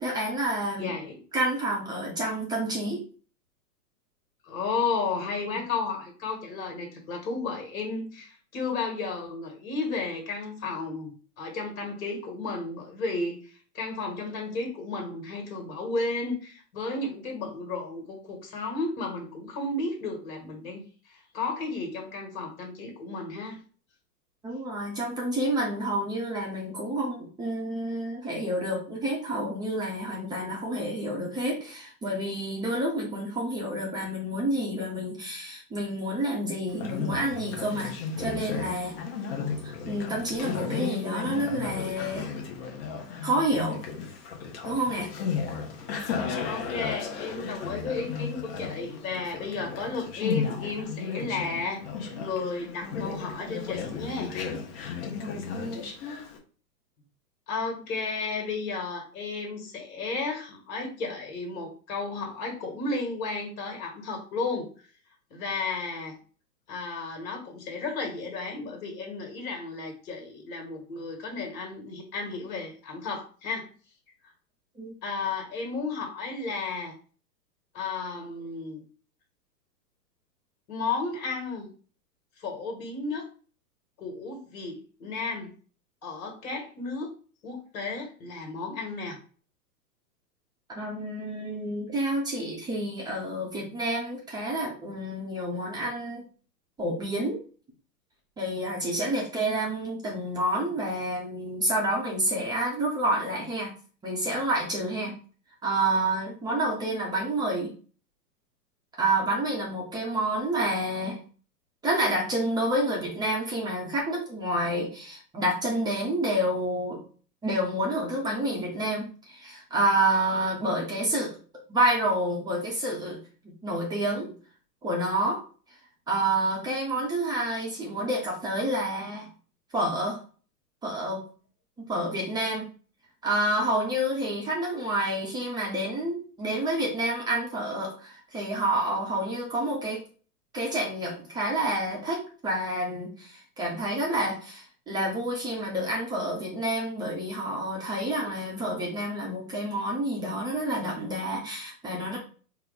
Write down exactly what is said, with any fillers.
Đáp án là Dài. căn phòng ở trong tâm trí. Ồ, hay quá! Câu hỏi câu trả lời này thật là thú vị. Em chưa bao giờ nghĩ về căn phòng ở trong tâm trí của mình, bởi vì căn phòng trong tâm trí của mình hay thường bỏ quên với những cái bận rộn của cuộc sống, mà mình cũng không biết được là mình đang có cái gì trong căn phòng tâm trí của mình ha. Đúng rồi, trong tâm trí mình hầu như là mình cũng không, ừm, thể hiểu được hết, hầu như là hoàn toàn là không thể hiểu được hết. Bởi vì đôi lúc mình còn không hiểu được là mình muốn gì và mình mình muốn làm gì, mình muốn ăn gì cơ mà. Cho nên là, ừm, tâm trí là một cái gì đó nó rất là khó hiểu, I could probably đúng talk không nè? for OK, em đồng ý với ý kiến của chị. Và bây giờ tới lượt em, em sẽ là người đặt câu hỏi cho chị nhé. OK, bây giờ em sẽ hỏi chị một câu hỏi cũng liên quan tới ẩm thực luôn. Và, à, nó cũng sẽ rất là dễ đoán, bởi vì em nghĩ rằng là chị là một người có nền am am hiểu về ẩm thực ha. Ừm. À, em muốn hỏi là, ờm, món ăn phổ biến nhất của Việt Nam ở các nước quốc tế là món ăn nào? Ờm, theo chị thì ở Việt Nam khá là, ừm, nhiều món ăn phổ biến. Thì, à, chị sẽ liệt kê ra từng món và sau đó mình sẽ rút gọn lại ha, mình sẽ loại trừ ha. Ờ, món đầu tiên là bánh mì. Ờ, bánh mì là một cái món mà rất là đặc trưng đối với người Việt Nam khi mà khách nước ngoài đặt chân đến đều đều muốn thưởng thức bánh mì Việt Nam. Ờ, bởi cái sự viral, bởi cái sự nổi tiếng của nó. Ờ, cái món thứ hai chị muốn đề cập tới là phở, phở phở Việt Nam. Ờ, hầu như thì khách nước ngoài khi mà đến đến với Việt Nam ăn phở thì họ hầu như có một cái cái trải nghiệm khá là thích và cảm thấy rất là là vui khi mà được ăn phở ở Việt Nam, bởi vì họ thấy rằng là phở Việt Nam là một cái món gì đó nó rất là đậm đà và nó rất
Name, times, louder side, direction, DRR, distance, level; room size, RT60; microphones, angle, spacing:
voice 1, 0.0-0.9 1.3-3.0 24.4-38.9 39.6-42.3 43.2-43.8 44.6-45.1 55.2-55.9 74.8-74.9 90.7-96.3 96.8-97.4 98.4-103.7 104.0-105.2 105.6-107.7 109.0-111.2 111.8-117.0 117.4-121.3 121.7-124.3 124.8-125.4 126.1-129.3 129.7-130.2 130.8-131.2 131.9-132.6 133.2-140.0 140.5-152.2, right 1 dB, 10° right, -3 dB, 0.6 m, -29 dB
voice 2, 0.8-1.2 4.4-23.6 46.4-51.8 52.2-54.3 57.5-64.8 65.3-66.1 66.7-73.7 75.0-76.9 77.7-78.8 80.7-81.7 82.4-83.2 84.0-85.5 86.0-87.1 87.4-89.2, left 3 dB, 55° left, 1 dB, 1.6 m, -33 dB
Conversation, 36.7-56.4, left 6 dB, 35° left, 0.8 m, -34 dB
4.3 x 2.0 x 3.8 m, 0.40 s
hypercardioid pair, 120°, 49 cm